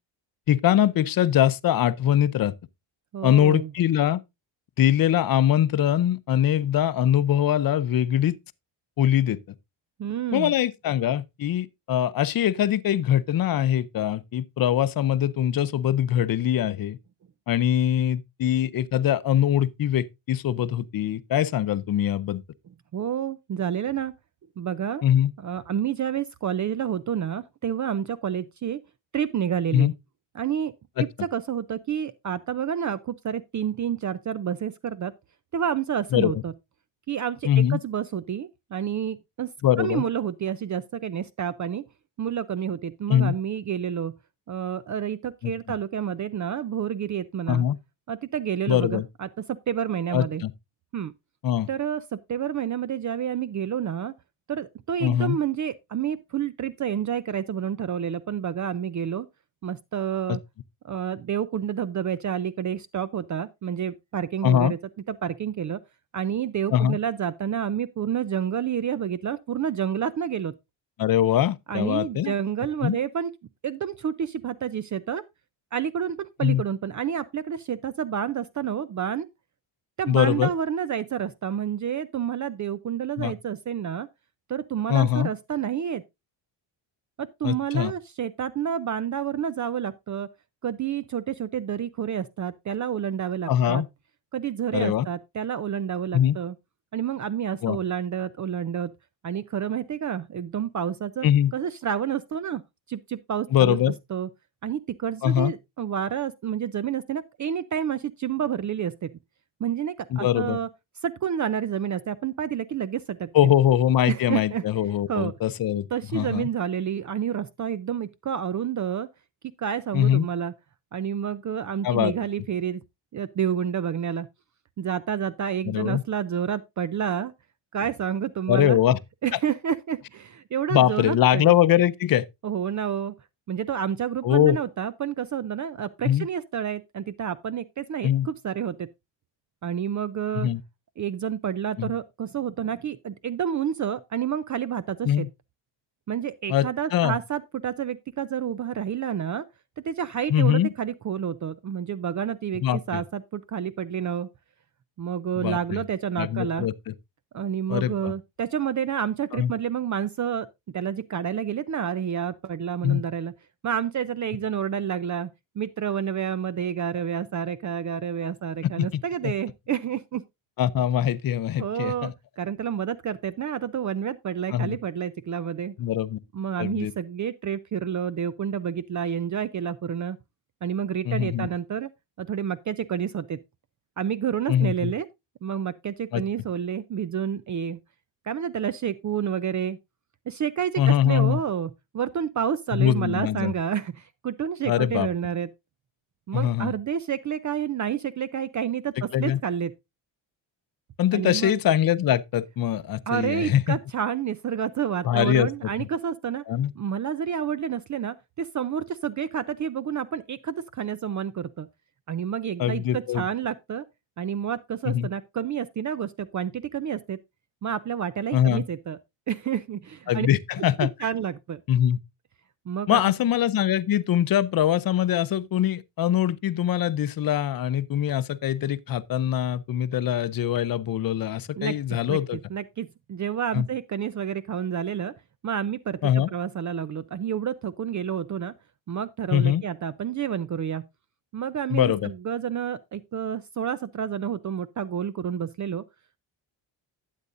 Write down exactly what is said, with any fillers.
ठिकाणापेक्षा जास्त आठवणीत राहतं. हो. अनोळखीला दिलेलं आमंत्रण अनेकदा अनुभवाला वेगळीच खोली देतं. मग हं. मला एक सांगा, की अ, अशी एखादी काही घटना आहे का, की प्रवासामध्ये तुमच्यासोबत घडली आहे आणि ती एखाद्या अनोळखी व्यक्तीसोबत होती? काय सांगाल तुम्ही याबद्दल? हो, झालेलं ना. बघा, हं, हं. अ, आम्ही ज्यावेळेस कॉलेजला होतो ना, तेव्हा आमच्या कॉलेजची ट्रिप निघालेली आणि अच्छा. ट्रिपचं कसं होतं, की आता बघा ना, खूप सारे तीन तीन, चार चार बसेस करतात. तेव्हा आमचं असं बरोबर. नव्हतं, की आमची हं, हं. एकच बस होती आणि अस कमी बरोबर. मुलं होती, अशी जास्त काही नाही स्टाफ आणि मुलं कमी होती. मग हं. आम्ही गेलेलो. अ, अ, इथं खेड अच्छा. तालुक्यामध्ये आहेत ना, भोरगिरी आहेत हां, म्हणा. हां. अ, तिथं गेलेलो बघा, बरोबर. आता सप्टेंबर महिन्यामध्ये. अच्छा. हं. हां. तर अ, सप्टेंबर महिन्यामध्ये ज्यावेळी आम्ही गेलो ना, तर तो हं, एकदम हं. म्हणजे आम्ही फुल ट्रिपचा एन्जॉय करायचं म्हणून ठरवलेलं. पण बघा आम्ही गेलो मस्त अच्छा. अ, देवकुंड धबधब्याच्या अलीकडे एक स्टॉप होता, म्हणजे पार्किंग हां, हां. वगैरेचा. तिथं पार्किंग केलं आणि हां, हां. देवकुंडला जाताना आम्ही पूर्ण जंगल एरिया बघितला. पूर्ण जंगलातनं गेलोत. अरे वाह! क्या आणि बात है! हं, जंगलमध्ये पण एकदम छोटीशी भाताची शेतं, अलीकडून पण हं. पलीकडून पण आणि आपल्याकडे शेताचा बांध असतं ना हो, बांध, त्या बरोबर. बांधावरनं जायचा रस्ता. म्हणजे तुम्हाला देवकुंडला हां. जायचं असेल ना, तर तुम्हाला हां, असा हां. रस्ता नाही येत. मग तुम्हाला अच्छा. शेतातनं बांधावरनं जावं लागतं. कधी छोटे-छोटे दरी-खोरे असतात, त्याला ओलांडावे हां, लागतात. हां. कधी झरे अरे वाह! असतात, त्याला ओलांडावं हं, लागतं आणि मग आम्ही असं वाह! ओलांडत, ओलांडत आणि खरं माहिती आहे का, एकदम पावसाचं हं, हं. कसं श्रावण असतो ना, चिपचिप पाऊस चालूच बरोबर. असतो आणि हां, तिकडचं जे हां. वारं अस म्हणजे जमीन असते ना, एनी टाईम अशी चिंब भरलेली असते. म्हणजे नाही का, बरोबर. असं सटकून जाणारी जमीन असते. आपण पाय दिला की लगेच हो, सटकते. हो, हो, हो. माहिती आहे, माहिती आहे. हो, हो, हो. हो. तसं होतं. तशी हां, हां. जमीन झालेली आणि रस्ता एकदम इतका अरुंद, की काय हं, सांगू हं. तुम्हाला. आणि मग अ, क्या आमची बात निघाली है! फेरी अ, देवगुंड बघण्याला. जाता, जाता एक अरे जण वाह! असला जोरात पडला, काय सांगू अरे तुम्हाला. वाह! एवढा बापरे! जोरात लागलं पडला. वगैरे की काय? हो ना, हो. म्हणजे तो आमच्या ग्रुपमधला ओह! नव्हता, पण कसं होतं ना, अ, हं, प्रेक्षणीय स्थळ आहेत आणि तिथं आपण एकटेच नाहीत, हं, खूप सारे होते. आणि मग अ, हं, एक जण पडला, हं, तर कसं होतं ना, की एकदम उंच आणि मग खाली भाताचं हं. शेत. म्हणजे एखादा अच्छा. सहा सात फुटाचा व्यक्ती का जर उभा राहिला ना, तर त्याच्या हाईट हं, एवढं ते हं. खाली खोल होतं. म्हणजे बघा ना, ती व्यक्ती बापरे! सहा सात फूट खाली पडली ना हो. मग अ, बापरे! लागलं त्याच्या लागलं नाकाला. तर असेल. आणि अरे मग अ, बाप! त्याच्यामध्ये ना आमच्या हां. ट्रिपमधले मग माणसं त्याला जे काढायला गेलेत ना, "अरे यार, पडला" म्हणून हं. धरायला. मग आमच्या ह्याच्यातला एक जण ओरडायला लागला, "मित्र वणव्यामध्ये गारव्या सारखा, गारव्या सारखा." नसतं का ते? हां, हां. माहिती आहे, माहिती हो, आहे. कारण त्याला मदत करतायत ना. आता तो वणव्यात पडलाय, हां, खाली हां. पडलाय चिखलामध्ये. बरोबर. मग आम्ही अगदीच. सगळे ट्रिप फिरलो, देवकुंड बघितला, एन्जॉय केला पूर्ण आणि मग हं, रिटर्न हं, हं. येतानंतर अ, थोडे मक्याचे कणीस होते. आम्ही घरूनच हं, हं, हं. नेलेले. मग मक्याचे अच्छा. कणीस ओले, भिजून ए काय म्हणतात त्याला शेकून वगैरे. शेकायचे हं, हं, कसले हं, हं. हो? वरतून पाऊस चालू आहे बुजून मला अच्छा. सांगा. कुठून अरे शेकोटे बापरे! मिळणार आहेत? मग हं, हं. अर्धे शेकले काही, नाही शेकले काही, काहींनी तर ऐकलंय तसलेच का? खाल्लेत. पण ते आणि मग तसेही चांगलेच लागतात मग असंही अरे, आहे. इतका छान निसर्गाचं भारी वातावरण असतं ते. आणि कसं असतं ना, हां ना. मला जरी आवडले नसले ना, ते समोरचे सगळे खातात हे बघून आपण एखादंच खाण्याचं मन करतं आणि मग एकदा इतकं अगदीच. छान लागतं आणि मुळात कसं हं, हं. असतं ना, कमी असते ना गोष्ट, क्वांटिटी कमी असते. मग आपल्या वाट्यालाही हं, हं. कमीच येतं आणि अगदी. खूप छान लागतं. हं, हं. मग मग असं मला सांगा, की तुमच्या प्रवासामध्ये असं कोणी अनोळखी तुम्हाला दिसला आणि तुम्ही असं काहीतरी खाताना तुम्ही त्याला जेवायला बोलावलं, असं काही नक्कीच, झालं होतं नक्कीच, का? नक्कीच. जेव्हा हां. आमचं हे कणीस वगैरे खाऊन झालेलं, मग आम्ही हां, परतीच्या हां. प्रवासाला लागलो आणि एवढं थकून गेलो होतो ना, मग हं, ठरवलं हं. की आता आपण जेवण करूया. मग आम्ही असं बरोबर. सगळेजण एक अ, सोळा सतरा जण होतो, मोठा गोल करून बसलेलो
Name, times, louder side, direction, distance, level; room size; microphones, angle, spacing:
voice 1, 0.5-2.5 3.2-4.2 4.8-8.4 9.0-9.4 10.3-17.0 17.5-22.4 25.0-25.3 29.7-29.9 31.0-31.1 36.1-36.4 37.4-37.8 39.6-40.0 43.1-43.4 45.4-45.5 47.5-47.8 48.7-49.1 50.1-50.5 51.4-51.7 55.0-55.4 60.3-60.4 64.4-64.7 66.7-67.0 71.0-72.3 72.8-73.0 76.4-76.6 80.1-80.5 83.2-83.3 84.9-85.3 87.4-87.9 93.5-93.9 94.7-95.1 96.1-96.4 97.6-97.8 101.2-101.5 103.5-103.9 105.2-105.5 110.1-110.6 113.3-115.9 116.1-116.5 119.9-120.3 121.8-122.1 125.7-126.0 128.5-129.0 130.7-132.2 134.2-134.6 136.0-136.3 138.0-138.3 140.3-140.6 141.8-141.9 145.0-145.3 146.5-147.2 150.3-150.7 152.6-153.0 155.4-155.8 156.2-156.7 157.7-158.1 159.3-159.5 162.8-163.0 168.8-169.3 170.6-172.1 174.5-174.8 175.8-176.2 176.6-176.9 181.1-181.5 184.5-184.9 186.1-186.2 190.8-191.4 192.7-193.5 194.7-195.1 196.3-196.7 199.1-199.4 201.0-203.8 205.0-205.5 206.5-206.7 212.6-213.2 214.9-215.1 218.3-218.6 220.1-220.9 221.7-222.0 222.9-232.4 233.5-233.7 236.0-236.3 239.3-239.6 241.7-242.1, left 11 dB, 45° left, 0.6 m, -22 dB
voice 2, 3.1-3.7 10.0-10.5 22.9-24.1 24.6-25.0 25.4-28.8 29.1-29.9 30.3-30.7 31.0-35.1 35.5-36.5 37.1-39.5 39.8-41.8 42.2-44.1 44.5-47.6 48.1-50.4 50.9-51.1 51.7-54.1 54.5-59.3 59.6-60.4 60.8-64.8 65.1-65.8 66.1-70.5 71.7-73.3 73.6-75.2 75.7-79.3 80.0-84.1 84.5-86.0 87.2-90.3 90.6-93.8 94.3-96.5 96.9-98.9 99.2-101.3 101.5-102.6 102.9-103.8 104.1-104.3 104.6-109.1 109.6-110.7 111.0-113.3 114.1-114.6 115.1-115.3 115.9-119.1 119.6-120.5 120.9-122.8 123.1-124.3 124.8-127.3 127.7-128.8 129.2-131.5 132.4-133.1 133.5-138.9 139.6-140.5 141.0-145.3 146.1-149.4 149.8-154.3 155.0-156.7 157.3-160.5 160.7-163.3 163.6-165.3 165.6-170.2 171.6-175.7 176.3-180.2 180.6-181.9 182.2-183.4 184.0-185.1 185.4-187.8 188.3-189.8 190.3-195.5 196.3-199.7 201.1-201.5 203.1-206.4 206.8-211.7 212.1-213.8 214.2-217.2 217.6-219.0 219.3-220.3 220.8-221.6 222.7-223.1 231.6-231.7 232.1-235.1 235.4-238.5 238.9-240.9 241.3-245.8, right 9 dB, 40° right, 0.5 m, -29 dB
12.0 x 8.3 x 2.5 m
cardioid pair, 105°, 49 cm